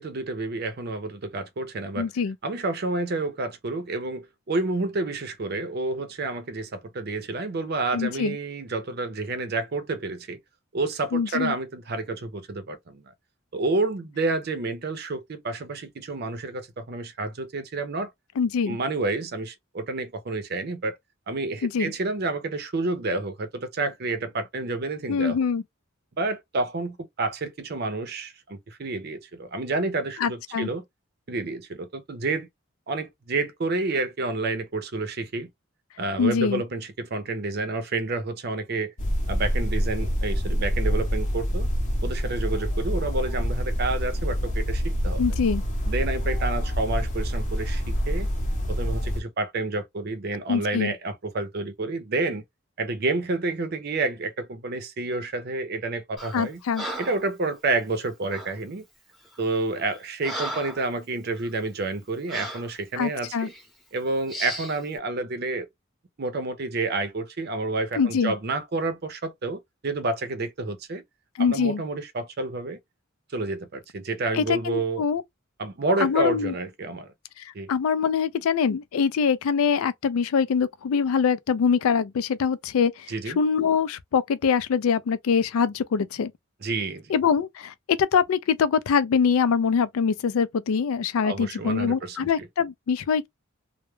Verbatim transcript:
তো দুই টা বেবি এখনো আপাতত কাজ করছে না। বাট জি। আমি সবসময় চাই ও কাজ করুক এবং ওই মুহূর্তে বিশেষ করে ও হচ্ছে আমাকে যে সাপোর্টটা দিয়েছিল, আমি বলব আজ আমি জি। যতটা যেখানে যা করতে পেরেছি, ওর সাপোর্ট ছাড়া জি। আমি তার ধারে কাছেও পৌঁছাতে পারতাম না। ওর দেয়া যে মেন্টাল শক্তির পাশাপাশি কিছু মানুষের কাছে তখন আমি সাহায্য চেয়েছিলাম নট জি। মানি ওয়াইজ আমি স ওটা নিয়ে কখনোই চাইনি। বাট আমি জি। চেয়েছিলাম যে আমাকে একটা সুযোগ দেয়া হোক। হয়তো ওটা চাকরি, একটা পার্ট টাইম জব এনিথিং হুম, দেওয়া হোক। হুম। বাট তখন খুব কাছের কিছু মানুষ আমাকে ফিরিয়ে দিয়েছিল। আমি জানি তাদের সুযোগ আচ্ছা। ছিল, ফিরিয়ে দিয়েছিল। তো, তো জেদ অনেক জেদ করেই আরকি অনলাইনে কোর্স গুলো শিখি। আ ওয়েব জি। ডেভেলপমেন্ট শিখি, ফ্রন্ট এন্ড ডিজাইন। আমার ফ্রেন্ডরা হচ্ছে অনেকে আ ব্যাক এন্ড ডিজাইন এই সরি ব্যাক এন্ড ডেভেলপমেন্ট করত। ওদের সাথে যোগাযোগ করি। ওরা বলে যে আমাদের হাতে কাজ আছে বাট তোকে এটা শিখতে হবে। জি। দেন আমি প্রায় টানা ছয় মাস পরিশ্রম করে শিখে প্রথম এ হচ্ছে কিছু পার্ট টাইম জব করি। দেন অনলাইনে জি। আ প্রোফাইল তৈরি করি। দেন একটা গেম খেলতে, খেলতে গিয়ে এক একটা কোম্পানির সিইও এর সাথে এটা নিয়ে কথা হয়। আচ্ছা। এটা ওটার পর প্রায় এক বছর পরের কাহিনী। তো অ্যা সেই কোম্পানিতে আমাকে ইন্টারভিউ দিয়ে আমি জয়েন করি। এখনো সেখানেই আচ্ছা। আছি এবং এখন আমি আল্লাহ দিলে মোটামুটি যে আয় করছি, আমার ওয়াইফ এখন জি। জব না করার পর সত্ত্বেও যেহেতু বাচ্চাকে দেখতে হচ্ছে, আমরা জি। মোটামুটি সচ্ছলভাবে চলে যেতে পারছি। যেটা আমি এটা বলব কিন্তু আ বড় একটা আমারও অর্জন আরকি আমার। জি। আমার মনে হয় কি জানেন? এই যে এখানে একটা বিষয় কিন্তু খুবই ভালো একটা ভূমিকা রাখবে। সেটা হচ্ছে জি, জি। শূন্য স পকেটে আসলে যে আপনাকে সাহায্য করেছে। জি, জি। এবং এটা তো আপনি কৃতজ্ঞ থাকবেনই আমার মনে হয় আপনার মিসেস এর প্রতি অ্যা সারাটি অবশ্যই জীবন এবং হান্ড্রেড পারসেন্ট আরো জি। একটা বিষয়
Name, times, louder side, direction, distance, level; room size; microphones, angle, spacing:
voice 1, 0.0-2.1 2.4-10.4 10.7-13.0 13.5-18.1 18.7-21.0 21.3-25.4 26.2-30.8 31.3-32.5 32.9-35.5 36.0-38.9 39.3-41.7 42.0-45.2 45.9-48.3 48.7-52.4 52.8-56.6 57.0-58.8 59.4-63.5 63.9-65.7 66.2-71.0 71.4-72.8 73.3-75.1 75.6-77.1 77.5-77.7 83.1-83.4 86.6-87.1 91.2-92.3, right 3 dB, 50° right, 0.5 m, -29 dB
voice 2, 2.0-2.4 7.9-8.4 11.1-11.5 18.4-18.8 21.6-21.9 25.1-25.6 30.2-30.7 36.2-36.6 45.2-45.6 50.5-50.9 56.3-56.8 63.0-63.5 68.0-68.3 71.4-71.8 74.3-75.2 76.0-76.5 77.4-86.3 87.1-93.3, left 6 dB, 85° left, 0.4 m, -24 dB
sound 1, 39.0-49.2, equal, 35° left, 0.6 m, -26 dB
Breathing, 56.2-56.4 56.7-57.3 58.3-58.6 59.2-59.4 59.8-60.9 61.3-61.5 62.3-62.7 63.4-63.6 64.3-64.8, equal, ahead, 0.7 m, -35 dB
2.2 x 2.0 x 3.0 m
head